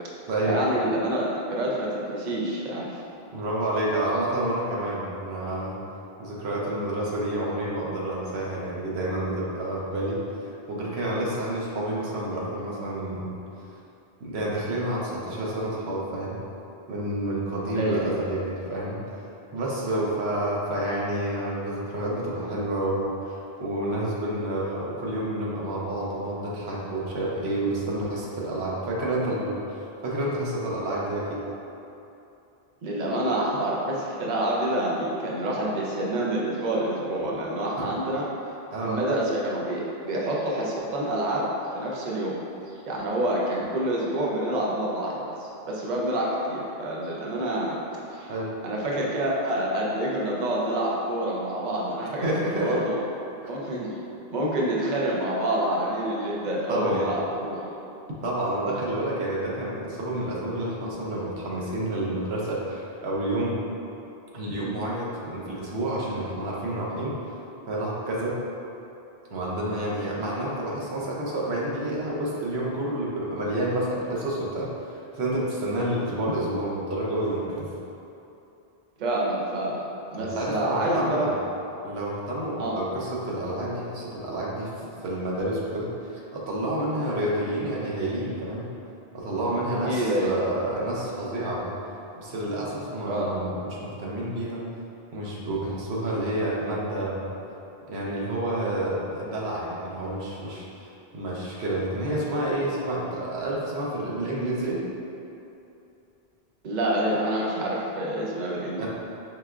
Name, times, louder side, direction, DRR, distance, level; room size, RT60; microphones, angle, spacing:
voice 1, 0.4-3.0 17.7-18.3 32.8-38.3 38.8-41.5 41.7-42.4 42.9-47.8 48.1-48.3 48.6-53.0 53.5-54.0 54.3-57.7 79.0-79.9 80.1-81.3 82.6-82.8 89.8-90.3 93.1-93.3 106.6-108.9, right 1 dB, 50° right, -4 dB, 0.7 m, -27 dB
voice 2, 3.3-5.8 6.2-10.2 10.7-13.4 14.2-16.4 16.9-19.0 19.5-29.6 30.0-31.4 37.8-37.9 38.7-39.0 48.3-48.5 52.2-52.8 56.7-57.0 58.2-63.6 64.3-67.2 67.7-68.4 69.3-77.7 80.2-81.4 81.8-84.7 85.0-88.7 89.1-91.8 92.2-94.6 95.1-97.3 97.9-100.9 101.1-104.8 108.8-108.9, right 1 dB, 90° right, -4 dB, 1.0 m, -29 dB
4.8 x 3.3 x 2.4 m, 2.8 s
omnidirectional pair, 1.1 m